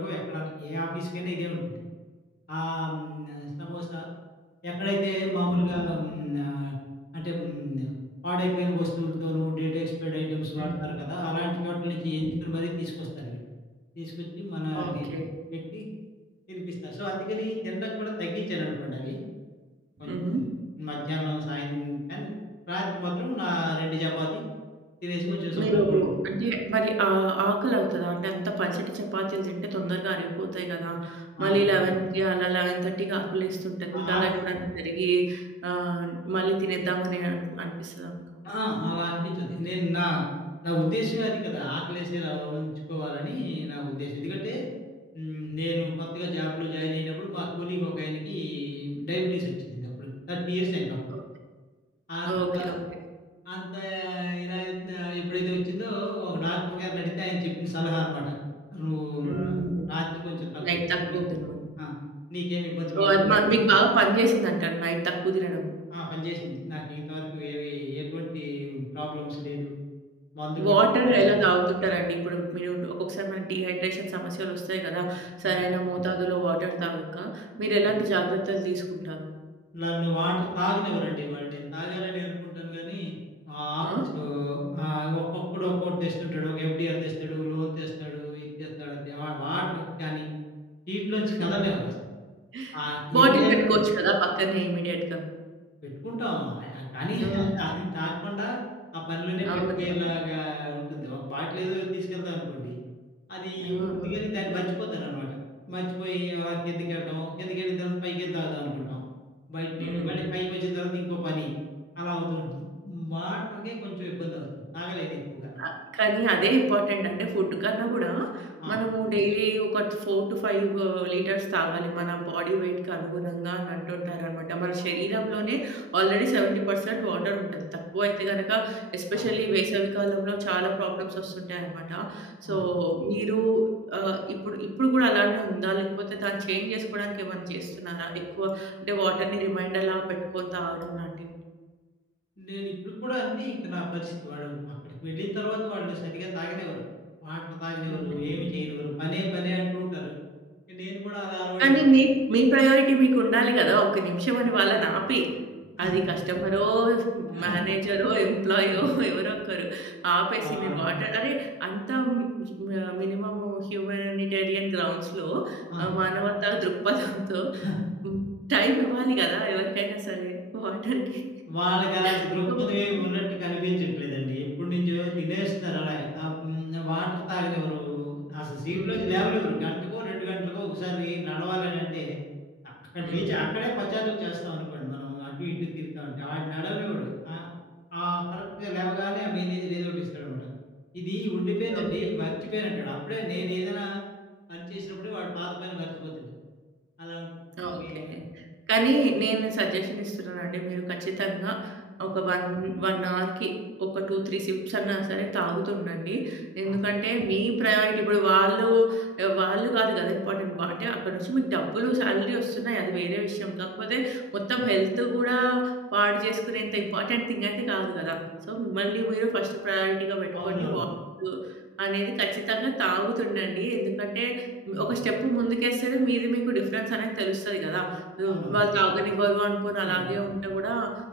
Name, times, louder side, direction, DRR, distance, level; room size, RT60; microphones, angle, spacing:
voice 1, 0.0-1.8 2.5-4.1 4.6-6.7 7.1-7.9 8.2-13.4 13.9-15.1 15.5-15.8 16.5-19.2 20.0-20.4 20.8-22.3 22.7-24.4 25.0-26.1 31.4-31.7 33.9-34.3 38.4-40.2 40.6-44.7 45.1-51.1 52.1-52.8 53.5-58.3 58.7-59.6 59.9-60.6 60.9-61.2 61.8-61.9 62.3-63.5 65.9-69.7 70.3-71.2 75.4-75.6 79.7-83.1 83.4-83.9 84.1-90.3 90.9-91.9 92.7-93.8 95.8-98.6 98.9-102.8 103.3-105.3 105.7-109.0 109.5-111.5 112.0-114.5 114.7-115.6 118.6-118.8 129.1-129.2 132.5-132.6 142.4-146.8 147.2-150.2 150.7-151.8 155.8-156.2 157.3-157.6 158.7-158.8 160.4-160.8 165.7-165.9 167.5-167.7 171.5-182.2 182.9-187.5 187.9-190.5 190.9-194.0 194.5-196.3 197.0-197.3 197.6-198.2 206.6-206.8 220.3-220.8 224.7-224.9 228.3-228.6 229.8-230.1, left 1 dB, 50° left, -2 dB, 0.9 m, -31 dB
voice 2, 5.5-5.9 10.6-10.9 12.2-12.3 14.7-15.3 20.0-20.5 25.5-38.4 51.1-51.2 52.2-52.8 59.2-59.9 60.6-61.7 62.9-65.7 70.6-79.3 83.8-84.2 91.4-91.5 92.5-92.8 93.1-95.2 97.2-97.6 99.4-100.0 103.6-104.2 109.8-110.3 115.6-141.3 147.9-148.5 151.6-167.6 168.0-168.2 168.5-171.3 172.0-172.2 172.5-172.7 173.0-173.1 178.8-179.2 183.0-183.3 191.7-191.9 197.6-198.3 198.7-218.2 218.5-220.9 221.2-221.4 221.8-230.9, right 2 dB, 70° right, 4 dB, 0.5 m, -26 dB
4.8 x 2.2 x 3.3 m, 1.3 s
head